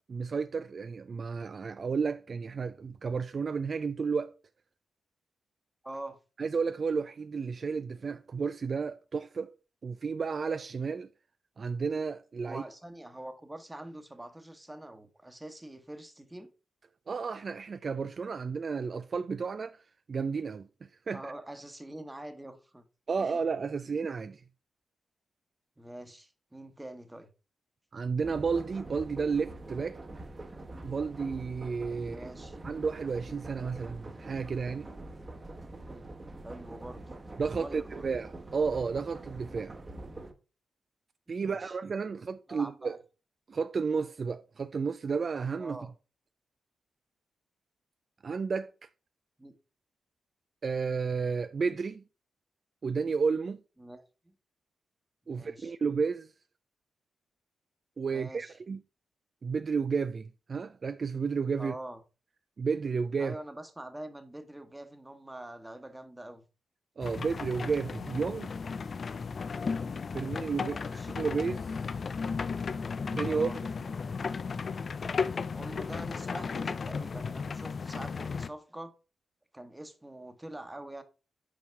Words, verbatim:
مسيطر يعني، ما اقول لك يعني احنا كبرشلونه بنهاجم طول الوقت. اه. عايز اقول لك هو الوحيد اللي شايل الدفاع، كوبارسي ده تحفه. وفي بقى على الشمال عندنا هو لعيب. ثانية، هو كوبارسي عنده سبعتاشر سنة وأساسي فيرست تيم؟ اه اه احنا احنا كبرشلونه عندنا الاطفال بتوعنا جامدين قوي. اه أساسيين عادي. اه اه لا اساسيين عادي. ماشي، مين تاني طيب؟ عندنا بالدي بالدي ده الليفت باك. بالدي ماشي. عنده واحد وعشرين سنه مثلا، حاجه كده يعني. حلو برضه. ده خط صغير برضه. الدفاع. اه اه ده خط الدفاع. في بقى ماشي. مثلا خط ال... نلعب بقى. خط النص بقى. خط النص ده بقى اهم خط. اه. عندك آه بدري، وداني اولمو، ماشي. وفيرمين ماشي. لوبيز، ماشي. وجافي. بدري وجافي، ها ركز في بدري وجافي. اه. بدري وجافي. ايوه، انا بسمع دايما بدري وجافي ان هم لعيبه جامده قوي. اه بدري وجافي ديونج، فيرمين لوبي- ماشي. لوبيز، داني اه. اولمو. اولمو ده لسه راح جديد تقريبا، انا شفت ساعه الصفقه كان اسمه طلع قوي يعني.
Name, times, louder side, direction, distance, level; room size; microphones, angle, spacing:
voice 1, 0.0-4.3 6.4-9.5 9.8-11.1 11.6-12.6 17.1-19.8 20.1-21.3 23.1-24.4 27.9-30.0 30.8-32.2 32.6-34.9 37.4-39.8 41.3-43.0 43.5-45.8 48.2-48.7 50.6-52.0 52.8-53.6 55.3-56.3 58.0-58.8 59.4-61.7 62.6-63.3 67.0-68.5 70.1-70.8 71.2-71.8 73.1-73.5, right 5 dB, 55° right, 0.3 m, -32 dB
voice 2, 5.8-6.2 12.4-16.5 21.1-22.8 23.2-23.4 25.8-27.3 32.0-32.6 36.4-37.2 37.5-38.1 41.3-41.8 42.5-43.0 45.6-45.9 49.4-49.5 53.8-54.4 55.3-55.7 58.1-58.6 61.6-62.0 63.2-66.4 70.6-71.1 73.3-73.6 75.5-78.9 79.5-81.0, right 1 dB, 15° right, 1.2 m, -45 dB
sound 1, 28.2-40.3, right 2 dB, 35° right, 1.1 m, -45 dB
sound 2, 67.0-78.5, left 5 dB, 55° left, 0.4 m, -35 dB
5.8 x 4.6 x 4.5 m
supercardioid pair, 45°, 0 cm